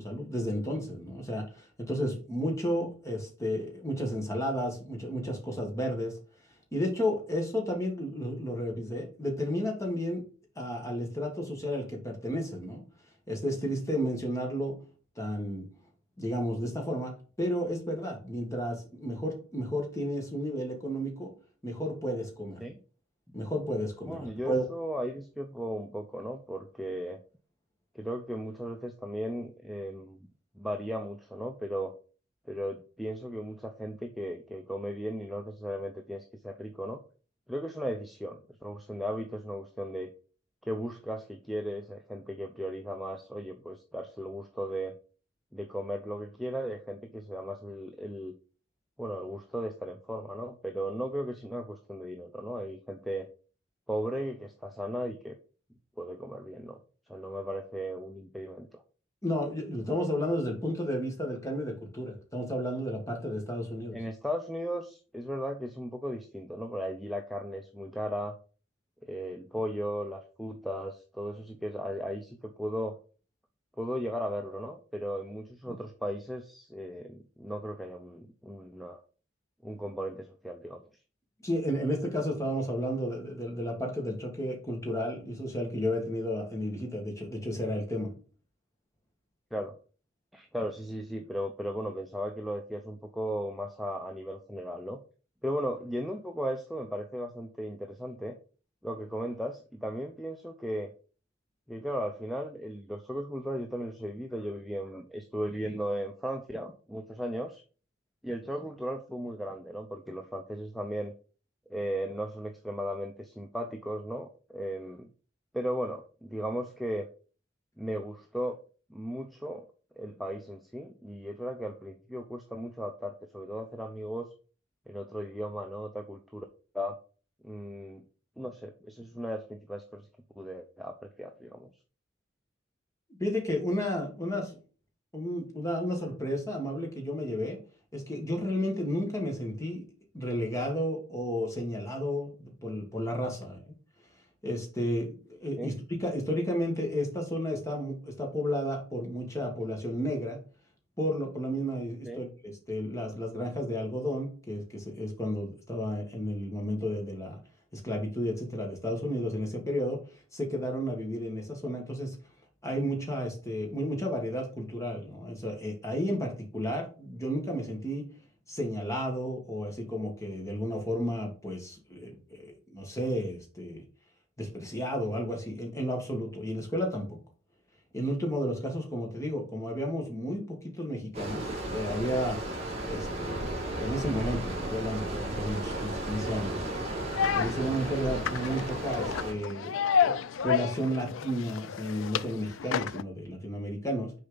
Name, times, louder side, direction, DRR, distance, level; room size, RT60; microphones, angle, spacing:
voice 1, 0.0-6.1 6.7-10.2 10.6-12.8 13.3-14.8 15.2-15.7 16.2-21.3 21.6-22.6 23.3-24.6 59.2-64.0 81.4-88.1 133.1-134.5 135.1-137.6 137.9-139.8 140.1-143.7 144.4-150.4 151.0-157.4 157.7-160.0 160.3-162.1 162.6-168.0 168.5-173.8 174.4-177.2 177.9-182.4 182.9-183.5 183.8-186.7 187.3-190.2 190.4-194.1, equal, 15° left, 1 dB, 1.7 m, -32 dB
voice 2, 24.0-27.2 27.9-30.3 30.6-31.9 32.5-37.0 37.5-40.1 40.6-45.0 45.5-48.4 49.0-53.3 53.9-55.4 56.0-56.8 57.1-58.8 63.9-68.4 69.0-73.0 73.8-79.0 79.6-80.8 89.5-89.8 90.3-95.0 95.4-98.4 98.8-100.9 101.7-107.6 108.2-111.1 111.7-115.1 115.5-117.1 117.8-118.6 118.9-119.7 120.0-124.3 124.9-126.5 126.7-127.0 127.4-128.0 128.4-130.0 130.4-131.7 145.6-145.7 152.0-152.2, equal, ahead, 3 dB, 0.5 m, -36 dB
sound 1, 181.1-189.3, right 1 dB, 35° right, 1.9 m, -34 dB
sound 2, 187.1-193.0, left 7 dB, 90° left, 0.4 m, -30 dB
6.6 x 4.4 x 3.9 m, 0.38 s
head